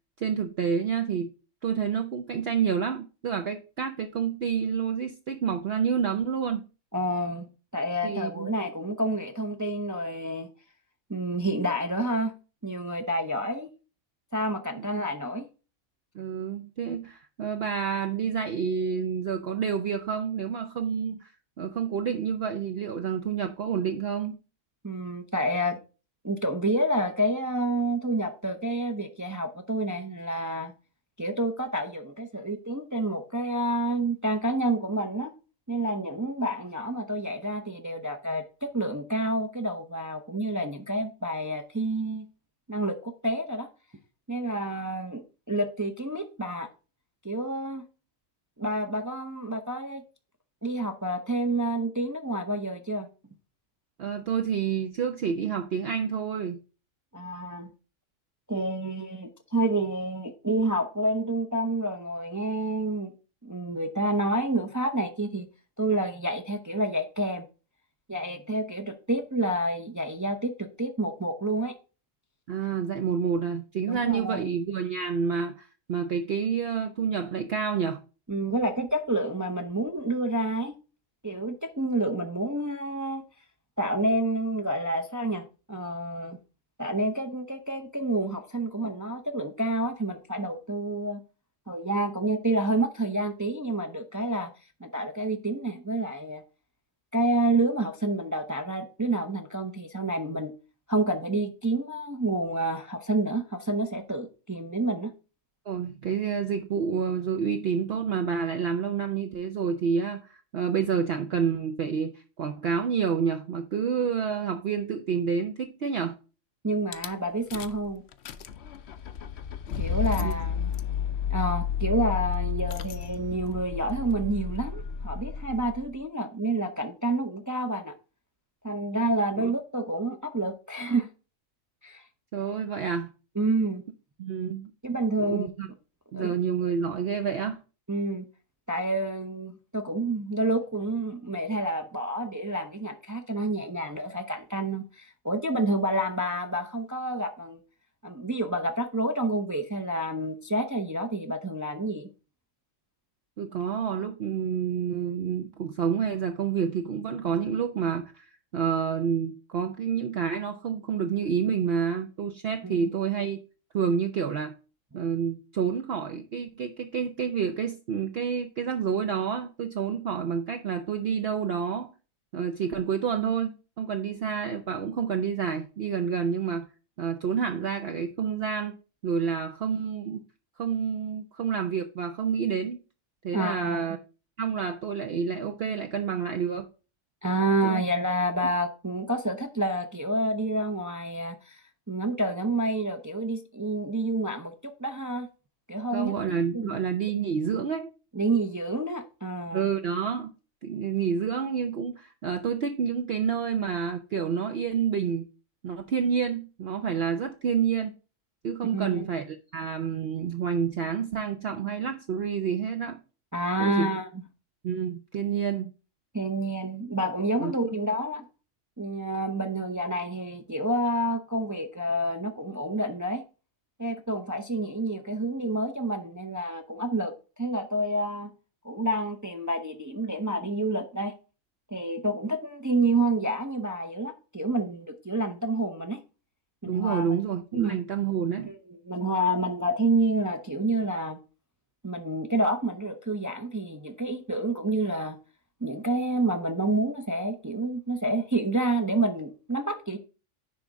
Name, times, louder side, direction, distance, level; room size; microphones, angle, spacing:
voice 1, 0.2-1.3 1.6-6.6 8.0-8.5 14.8-14.9 16.1-21.3 21.6-24.4 54.0-56.6 72.5-78.0 105.7-116.2 120.1-120.3 129.4-129.5 132.3-133.1 134.2-134.7 135.2-135.7 136.1-137.6 153.4-163.4 163.7-164.5 164.9-171.9 172.3-176.7 177.0-178.8 179.0-180.2 180.6-182.8 183.2-184.0 184.4-186.7 187.6-187.8 195.9-197.9 199.5-200.3 200.6-205.3 205.6-207.9 208.4-213.0 213.6-213.9 214.6-215.7 217.4-217.8 236.6-238.5, right 7 dB, 55° right, 0.8 m, -29 dB
voice 2, 6.9-7.5 7.7-10.5 11.1-12.3 12.6-13.7 14.3-15.5 24.8-25.8 26.2-30.7 31.2-35.3 35.7-42.3 42.7-43.7 44.3-46.7 47.2-47.8 48.6-50.0 50.6-53.1 57.1-57.7 58.5-63.1 63.4-65.5 65.8-67.4 68.1-71.7 73.9-74.5 78.3-80.7 81.2-83.2 83.8-86.4 86.8-91.2 91.7-94.5 94.8-96.4 97.1-100.5 100.9-105.1 116.6-118.0 119.8-120.7 121.3-127.9 128.6-131.1 131.8-132.0 133.4-133.8 134.8-135.5 136.1-136.3 137.9-138.3 138.7-147.6 148.0-152.1 162.6-162.9 183.3-183.8 187.2-191.6 191.9-195.3 195.7-196.1 196.5-196.8 198.1-199.6 208.7-209.1 213.3-214.2 216.1-218.2 218.8-223.2 223.8-227.1 227.4-228.3 228.6-231.1 231.7-236.0 236.6-237.2 237.5-237.8 238.7-241.2 241.8-245.2 245.6-250.0, right 1 dB, 20° right, 0.5 m, -29 dB
Rattle / Car / Engine starting, 116.9-117.1 117.5-117.8 118.1-125.9, left 8 dB, 60° left, 0.8 m, -31 dB
10.0 x 3.6 x 5.1 m
omnidirectional pair, 1.3 m